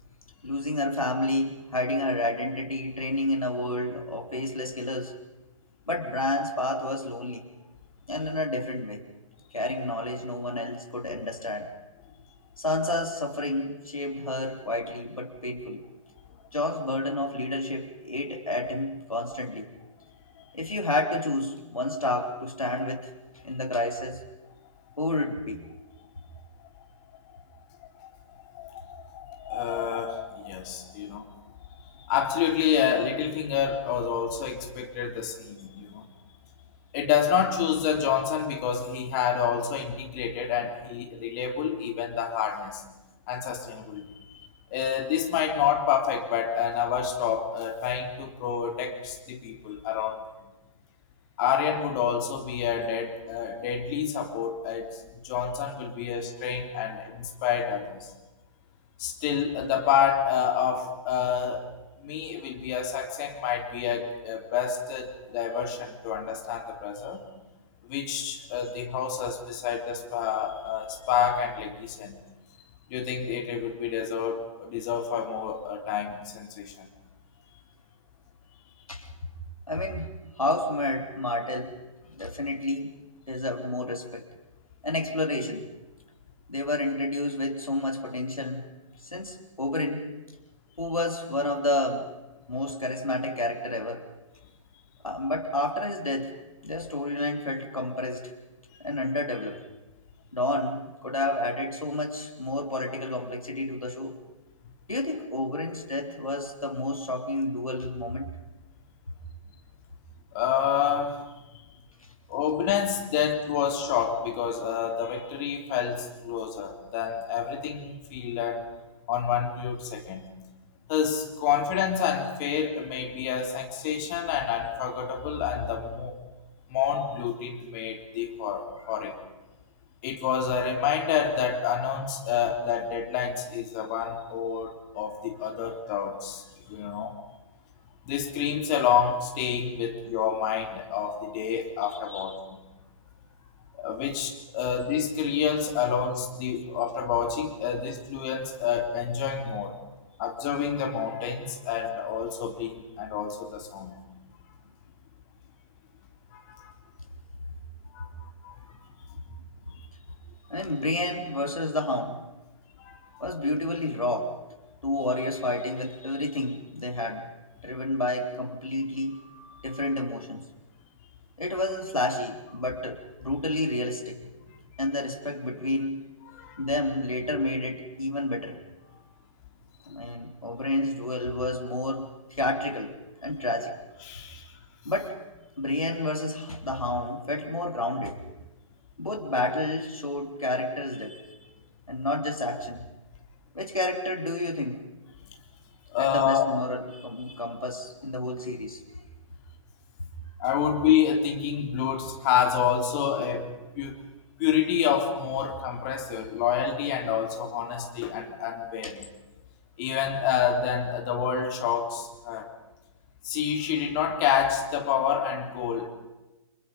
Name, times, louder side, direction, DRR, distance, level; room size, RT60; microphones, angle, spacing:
voice 1, 0.4-5.1 5.9-7.5 8.1-9.0 9.5-11.7 12.6-15.8 16.5-19.7 20.5-23.1 23.4-24.2 25.0-25.6 40.6-40.7 78.9-79.1 79.7-81.7 82.1-82.9 83.3-84.3 84.8-85.7 86.5-88.6 89.0-90.1 90.8-92.1 92.5-94.0 95.0-96.3 96.6-98.3 98.8-99.6 100.3-104.2 104.9-108.3 141.9-142.3 160.5-162.2 163.2-164.3 164.8-167.3 167.6-169.2 169.6-170.5 171.4-174.2 174.8-176.1 176.6-178.6 179.9-183.0 183.2-183.7 184.9-185.2 185.6-188.2 189.0-191.4 191.9-192.9 193.5-194.8 196.0-198.8 208.8-208.9, left 2 dB, 90° left, 4 dB, 3.5 m, -30 dB
voice 2, 28.0-31.3 32.0-36.0 36.9-42.8 43.3-50.2 51.4-58.1 59.0-61.6 62.0-67.2 67.8-72.2 72.9-76.9 110.3-111.2 112.3-118.7 119.1-120.2 120.9-126.2 126.7-129.1 130.0-137.2 138.0-142.6 143.7-149.8 150.2-154.0 156.3-156.7 157.9-158.1 158.4-158.5 162.8-163.2 169.1-169.9 176.3-176.6 179.9-180.0 184.0-184.5 195.9-196.5 200.4-204.0 204.4-209.1 209.8-212.5 213.2-215.9, left 8 dB, 35° left, 3 dB, 3.6 m, -28 dB
29.5 x 27.0 x 5.4 m, 1.1 s
figure-of-eight pair, 130°, 17 cm